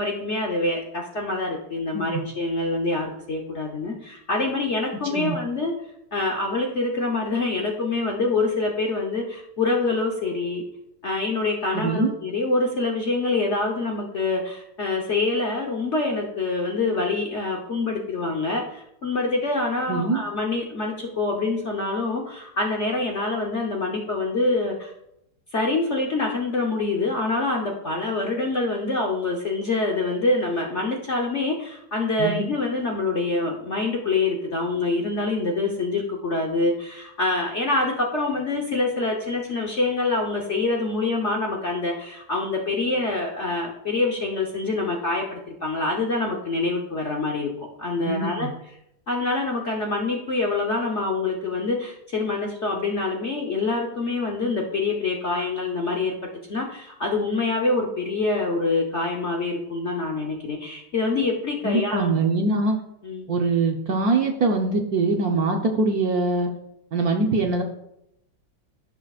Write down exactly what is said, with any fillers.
வரைக்குமே அது வே கஷ்டமா தான் இருக்கு. இந்த மாரி ம்ஹ்ம். விஷயங்கள் வந்து யாருக்கும் செய்யக்கூடாதுன்னு. அதே மாரி எனக்குமே நிச்சயமா. வந்து அ அவளுக்கு இருக்கிற மாரி தான் எனக்குமே வந்து ஒரு சில பேர் வந்து உறவுகளும் சரி, அ என்னுடைய சரி. கணவரும் சரி, ஒரு சில விஷயங்கள் ஏதாவது நமக்கு அ செய்யல ரொம்ப எனக்கு வந்து வலி அ புண்படுத்திருவாங்க. புண்படுத்திட்டு ஆனா சரி. அ மன்னி மன்னிச்சுக்கோ அப்படின்னு சொன்னாலும், அந்த நேரம் என்னால வந்து அந்த மன்னிப்ப வந்து சரின்னு சொல்லிட்டு நகன்ற முடியுது. ஆனாலும் அந்த பல வருடங்கள் வந்து அவங்க செஞ்சது வந்து நம்ம மன்னிச்சாலுமே, அந்த ம். இது வந்து நம்மளுடைய மைண்டுக்குள்ளேயே இருக்குது. அவங்க இருந்தாலும் இந்த இது செஞ்சிருக்க கூடாது. அ ஏன்னா அதுக்கப்புறம் வந்து சில சில சின்ன சின்ன விஷயங்கள் அவங்க செய்றது மூலியமா நமக்கு அந்த அந்த பெரிய அ பெரிய விஷயங்கள் செஞ்சு நம்ம காயப்படுத்தியிருப்பாங்கல்ல, அதுதான் நமக்கு நினைவுக்கு வர்ற மாரி இருக்கும். அதனால கண்டிப்பா. அதனால நமக்கு அந்த மன்னிப்பு எவ்வளோதான் நம்ம அவங்களுக்கு வந்து சரி மன்னிச்சுட்டோம் அப்படின்னாலுமே, எல்லாருக்குமே வந்து இந்த பெரிய பெரிய காயங்கள் இந்த மாரி ஏற்பட்டுச்சுன்னா, அது உண்மையாவே ஒரு பெரிய ஒரு காயமாவே இருக்கும்னு தான் நான் நெனைக்கிறேன். இத வந்து எப்படி கண்டிப்பாங்க. கையாளணும்? ஏன்னா, ம். ஒரு காயத்த வந்துட்டு நான் மாத்தக்கூடிய அந்த மன்னிப்பு என்னதான்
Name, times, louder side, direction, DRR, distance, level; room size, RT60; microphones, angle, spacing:
voice 1, 0.0-5.7 6.1-10.6 11.0-24.9 25.5-47.5 47.8-48.5 49.1-56.1 56.5-62.1 63.0-63.3, left 3 dB, 45° left, -1 dB, 0.9 m, -25 dB
voice 2, 11.7-12.1 19.9-20.2 32.2-32.4 48.1-48.5 61.6-62.7 63.3-66.5 66.9-67.6, right 3 dB, 60° right, 2 dB, 1.1 m, -23 dB
16.5 x 5.9 x 2.4 m, 0.80 s
omnidirectional pair, 2.3 m